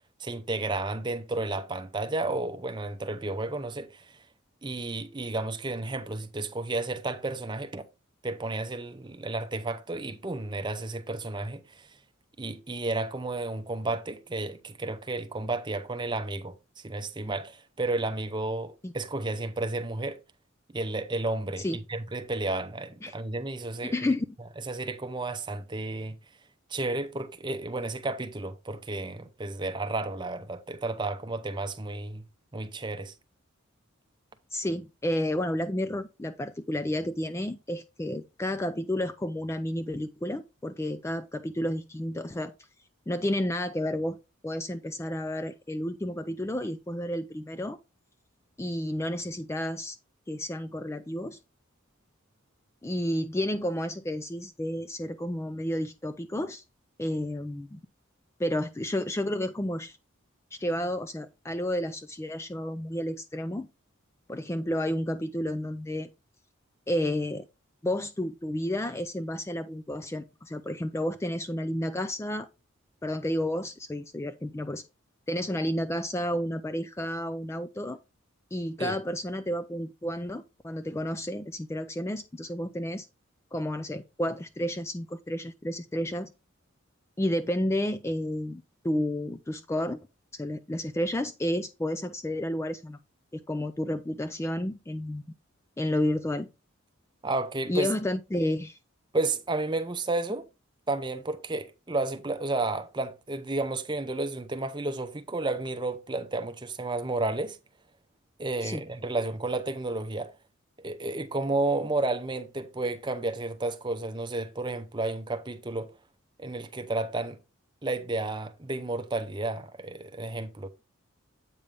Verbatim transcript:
se integraban dentro de la pantalla o, bueno, dentro del videojuego, no sé. Y, y digamos que un ejemplo, si tú escogías ser tal personaje, te ponías el, el artefacto y ¡pum! Eras ese personaje. Y, y era como de un combate que, que creo que él combatía con el amigo, si no estoy mal. Pero el amigo Sí. escogía siempre ser mujer y el, el hombre, y Sí. siempre peleaban. A a mí se me hizo ese- esa serie como bastante chévere, porque, eh, bueno, ese capítulo, porque pues era raro, la verdad. Te trataba como temas muy, muy chéveres. Sí, eh, bueno, Black Mirror, la particularidad que tiene es que cada capítulo es como una mini película, porque cada capítulo es distinto, o sea, no tienen nada que ver. Vos podés empezar a ver el último capítulo y después ver el primero, y no necesitas que sean correlativos, y tienen como eso que decís de ser como medio distópicos, eh, pero est- yo, yo creo que es como llevado, o sea, algo de la sociedad llevado muy al extremo. Por ejemplo, hay un capítulo en donde eh, vos, tu, tu vida es en base a la puntuación. O sea, por ejemplo, vos tenés una linda casa, perdón que digo vos, soy, soy argentina por eso, tenés una linda casa, una pareja, un auto, y cada Sí. persona te va puntuando cuando te conoce las interacciones. Entonces vos tenés como, no sé, cuatro estrellas, cinco estrellas, tres estrellas, y depende eh, tu, tu score, o sea, la- las estrellas, es podés acceder a lugares o no. Es como tu reputación en, en lo virtual. Ah, ok, Y es pues bastante, Pues a mí me gusta eso también porque lo hace, pla- o sea, plan- eh, digamos que viéndolo desde un tema filosófico, Black Mirror plantea muchos temas morales eh, sí, en relación con la tecnología, eh, eh, y cómo moralmente puede cambiar ciertas cosas. No sé, por ejemplo, hay un capítulo en el que tratan la idea de inmortalidad, eh, ejemplo.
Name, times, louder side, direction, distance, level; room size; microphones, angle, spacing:
voice 1, 0.2-4.2 4.6-7.8 8.2-11.9 12.4-16.5 16.8-20.2 20.7-24.0 24.7-26.2 26.7-32.2 32.5-33.1 78.8-79.0 97.2-97.9 99.1-100.5 100.9-107.6 108.4-110.3 110.8-115.9 116.4-117.4 117.8-120.7, right 2 dB, 20° right, 0.7 m, -32 dB
voice 2, 23.9-24.3 34.5-42.5 43.1-44.2 44.4-47.8 48.6-50.0 50.3-51.4 52.8-56.6 57.0-57.8 58.4-60.0 60.6-63.7 64.3-66.1 66.9-67.5 67.8-72.5 73.0-74.8 75.3-78.0 78.5-83.1 83.5-86.3 87.2-90.0 90.3-93.0 93.3-95.3 95.8-96.5 97.7-98.8 108.6-108.8, left 1 dB, 15° left, 0.3 m, -31 dB
8.5 x 5.3 x 3.3 m
head